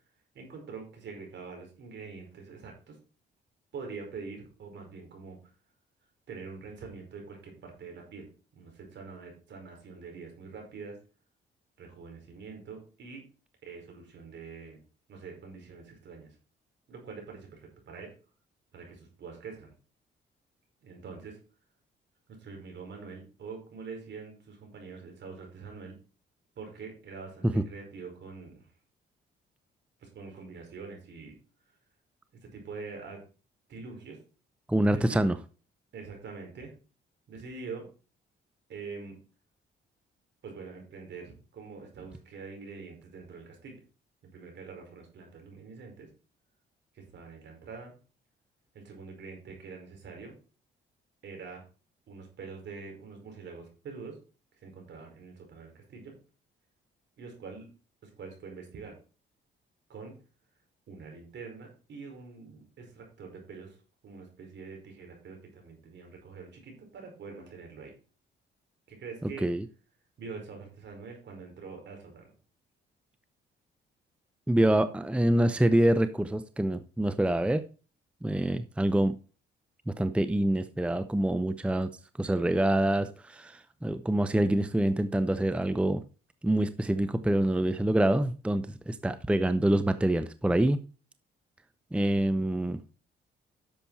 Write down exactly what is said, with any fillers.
Encontró que si agregaba los ingredientes exactos, podría pedir, o más bien como tener un renzamiento de cualquier parte de la piel, una sanación de heridas muy rápidas, rejuvenecimiento y eh, solución de, no sé, condiciones extrañas, lo cual le parece perfecto para él, para que sus púas crezcan. Entonces, nuestro amigo Manuel, o como le decían sus compañeros, el Sauce Artesanuel, porque era bastante creativo con, pues, con combinaciones y este tipo de artilugios. Como un artesano. Exactamente. Decidió, eh, pues bueno, emprender como esta búsqueda de ingredientes dentro del castillo. El primero que agarró fueron las plantas luminiscentes que estaban en la entrada. El segundo ingrediente que era necesario era unos pelos de unos murciélagos peludos que se encontraban en el sótano del castillo y los, cual, los cuales fue investigar con una linterna y un extractor de pelos, como una especie de tijera, pero que también tenía un recogedor chiquito para poder mantenerlo ahí. ¿Qué crees okay. que vio el Sauce Artesanuel cuando entró al sótano? Vio una serie de recursos que no, no esperaba ver, eh, algo bastante inesperado, como muchas cosas regadas, como si alguien estuviera intentando hacer algo muy específico pero no lo hubiese logrado, entonces está regando los materiales por ahí. Eh,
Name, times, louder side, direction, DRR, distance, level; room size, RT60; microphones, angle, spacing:
voice 1, 0.3-3.0 3.7-5.4 6.3-11.0 11.8-13.2 13.6-14.8 15.1-16.4 16.9-18.1 18.7-19.7 20.8-21.4 22.3-26.0 26.6-28.7 30.0-31.3 32.4-33.2 33.7-34.2 34.9-35.2 35.9-36.7 37.3-37.9 38.7-39.2 40.4-43.8 44.2-46.1 46.9-47.9 48.7-50.3 51.2-51.6 52.1-54.2 54.6-56.1 57.2-57.7 58.0-59.0 59.9-60.1 60.9-63.8 64.0-67.9 68.9-69.5 70.2-72.3, right 4 dB, 65° right, 2 dB, 5.1 m, -44 dB
voice 2, 34.7-35.4 69.4-69.6 74.5-77.6 78.2-79.2 79.9-81.9 82.2-86.0 86.4-90.8 91.9-92.8, right 1 dB, 5° right, 12 dB, 0.6 m, -26 dB
10.5 x 7.1 x 4.2 m, 0.35 s
cardioid pair, 90°, 20 cm